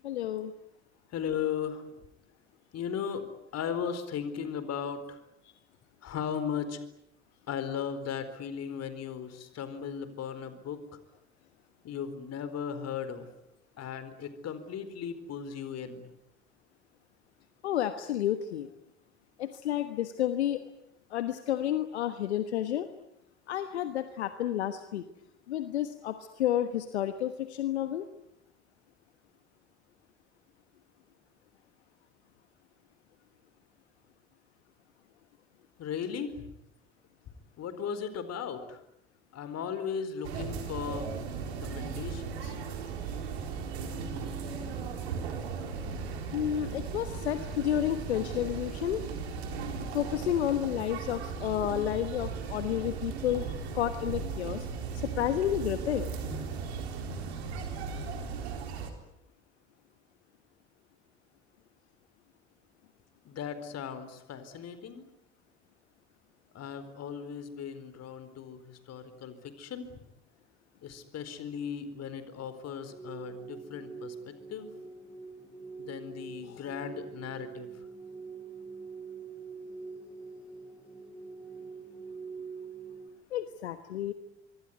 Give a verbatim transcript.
Hello. Hello. You know, I was thinking about how much I love that feeling when you stumble upon a book you've never heard of and it completely pulls you in. Oh, absolutely. It's like discovery, uh, discovering a hidden treasure. I had that happen last week with this obscure historical fiction novel. Really? What was it about? I'm always looking for recommendations. Mm, it was set during French Revolution, focusing on the lives of uh, lives of ordinary people caught in the chaos. Surprisingly gripping. That sounds fascinating. I've always been drawn to historical fiction, especially when it offers a different perspective than the grand narrative. Exactly.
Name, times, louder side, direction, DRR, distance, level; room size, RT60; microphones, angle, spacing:
voice 1, 0.0-0.5 17.6-18.7 19.4-20.6 21.1-22.9 23.5-25.0 25.5-28.1 46.3-49.0 49.9-53.5 53.7-54.7 54.9-56.2 83.3-84.1, left 11 dB, 80° left, 10 dB, 1.3 m, -31 dB
voice 2, 1.1-1.9 2.7-3.3 3.5-5.2 6.0-6.8 7.5-10.8 11.8-13.3 13.8-16.1 35.8-36.5 37.6-38.8 39.3-41.1 41.4-42.5 63.2-65.1 66.5-70.0 70.8-74.7 75.8-77.7, left 7 dB, 50° left, 12 dB, 4.3 m, -37 dB
sound 1, 40.2-58.9, right 5 dB, 75° right, 4.1 m, -37 dB
sound 2, 72.9-83.1, right 5 dB, 5° right, 7.2 m, -44 dB
24.5 x 24.5 x 9.6 m, 0.82 s
figure-of-eight pair, 55°, 33 cm